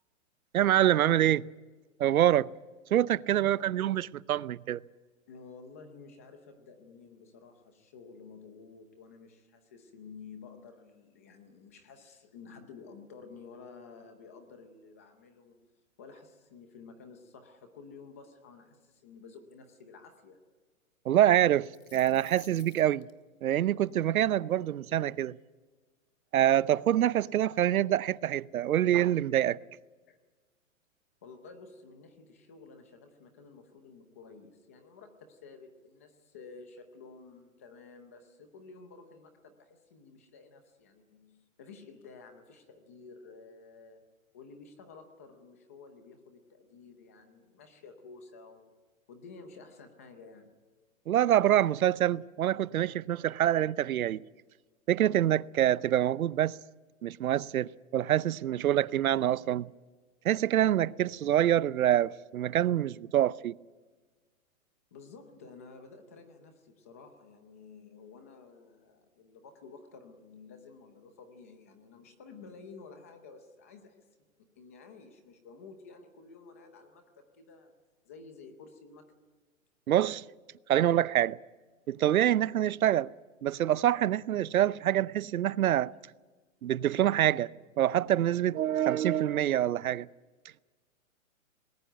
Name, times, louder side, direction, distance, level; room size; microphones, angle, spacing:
voice 1, 0.5-1.4 2.0-2.5 2.9-4.8 21.1-23.1 23.4-25.4 26.3-29.6 51.1-54.2 54.9-56.6 57.0-59.7 60.2-63.6 79.9-80.2 80.7-81.4 81.9-83.1 83.4-85.9 86.6-90.1, right 12 dB, 90° right, 0.8 m, -26 dB
voice 2, 3.4-3.8 5.3-20.4 23.5-23.7 30.1-30.2 31.2-48.7 49.1-50.5 64.9-74.1 74.4-77.8 78.0-79.2, left 4 dB, 10° left, 0.7 m, -52 dB
sound 1, 21.7-23.1, left 10 dB, 50° left, 1.7 m, -55 dB
19.5 x 19.0 x 9.1 m
hypercardioid pair, 180°, 41 cm